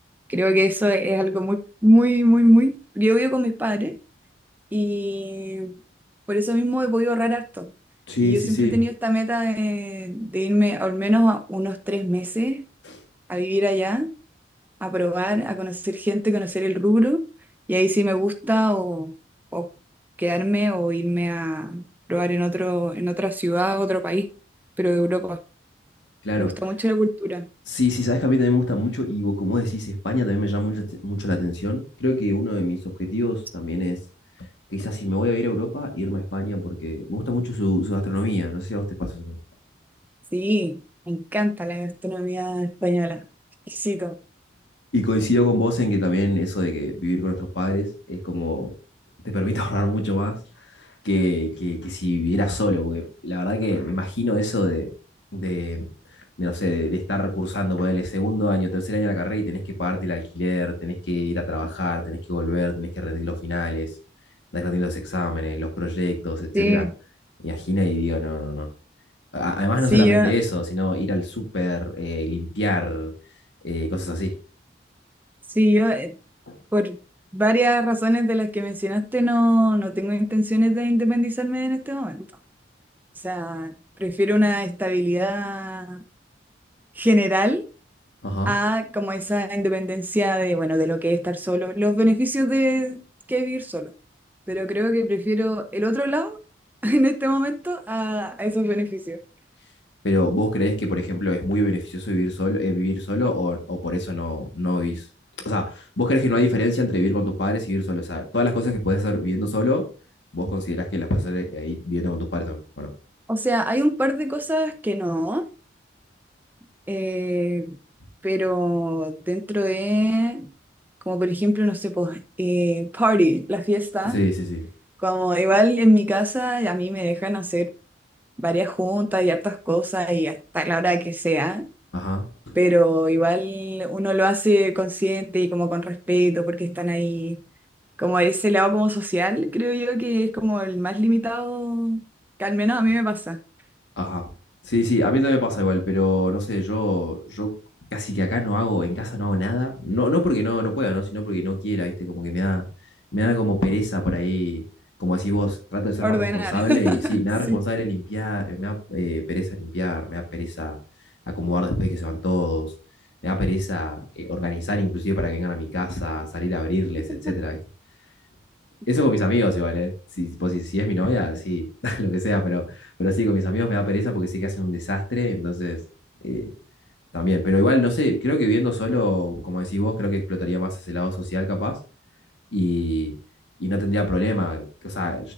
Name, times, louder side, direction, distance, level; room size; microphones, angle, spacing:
voice 1, 0.3-3.9 4.7-5.7 6.3-7.7 8.2-12.6 13.3-14.1 14.8-17.2 17.7-19.1 19.5-19.7 20.2-21.8 22.1-24.3 24.8-25.4 26.4-27.5 40.3-40.8 41.1-43.2 43.7-44.2 66.5-66.9 69.9-70.3 75.5-76.1 76.7-77.0 77.3-82.3 83.2-83.7 84.0-86.0 87.0-87.7 88.5-93.9 94.5-96.4 96.8-99.2 113.3-115.5 116.9-117.8 118.2-120.5 121.1-124.2 125.0-127.7 128.4-131.7 132.5-137.4 138.0-142.0 142.4-143.4 156.0-157.2 157.5-157.6 167.1-167.4, equal, 10° right, 0.7 m, -22 dB
voice 2, 8.1-8.8 12.8-12.9 26.2-26.6 27.7-34.0 34.7-39.4 44.9-48.7 49.2-50.4 50.8-54.9 55.3-55.9 56.4-63.9 64.5-66.8 67.4-68.7 69.3-73.1 73.6-74.4 76.5-76.6 88.2-88.5 100.0-105.0 105.4-109.9 110.3-112.9 124.1-124.7 131.9-132.5 144.0-144.3 144.6-147.5 147.9-152.7 153.1-154.6 155.0-160.8 161.3-162.7 163.2-167.6 168.9-175.8 176.2-176.5 177.1-181.8 182.5-183.2 183.6-185.3, left 1 dB, 75° left, 1.5 m, -24 dB
10.5 x 6.6 x 2.6 m
head